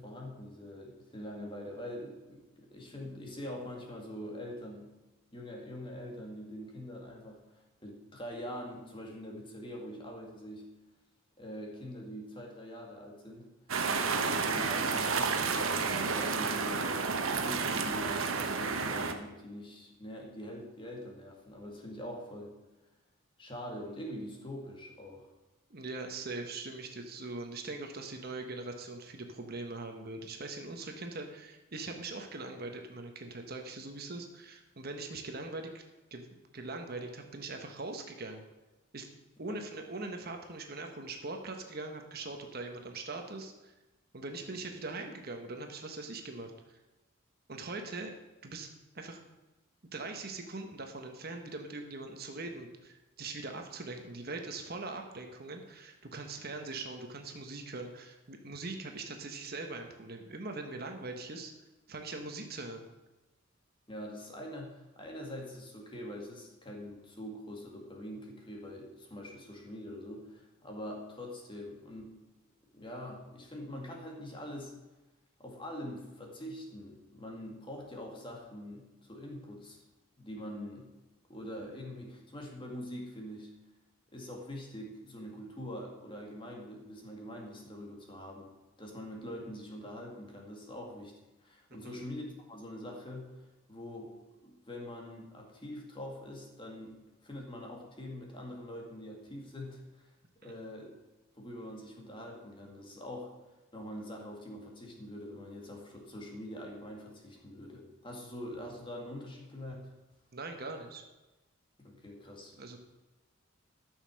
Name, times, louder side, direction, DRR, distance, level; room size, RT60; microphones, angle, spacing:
voice 1, 0.0-4.9 5.3-10.7 11.4-13.5 14.4-22.5 23.4-25.3 39.5-39.6 63.9-72.1 72.7-74.7 75.4-79.8 80.2-80.9 81.3-83.5 84.1-88.5 88.8-91.1 91.4-94.1 94.4-100.1 100.4-100.9 101.3-103.3 103.7-109.9 111.8-112.5, equal, 25° left, 0 dB, 2.1 m, -44 dB
sound 1, 13.7-19.1, right 4 dB, 80° right, 1.1 m, -31 dB
voice 2, 25.7-35.8 36.1-38.4 38.9-39.1 39.4-43.7 44.1-46.8 47.5-48.1 48.4-48.7 48.9-49.2 49.9-61.5 61.9-62.9 91.7-92.0 100.4-100.5 110.3-111.0 112.6-112.8, right 3 dB, 50° right, 4 dB, 1.2 m, -41 dB
12.5 x 6.6 x 6.4 m, 1.1 s
head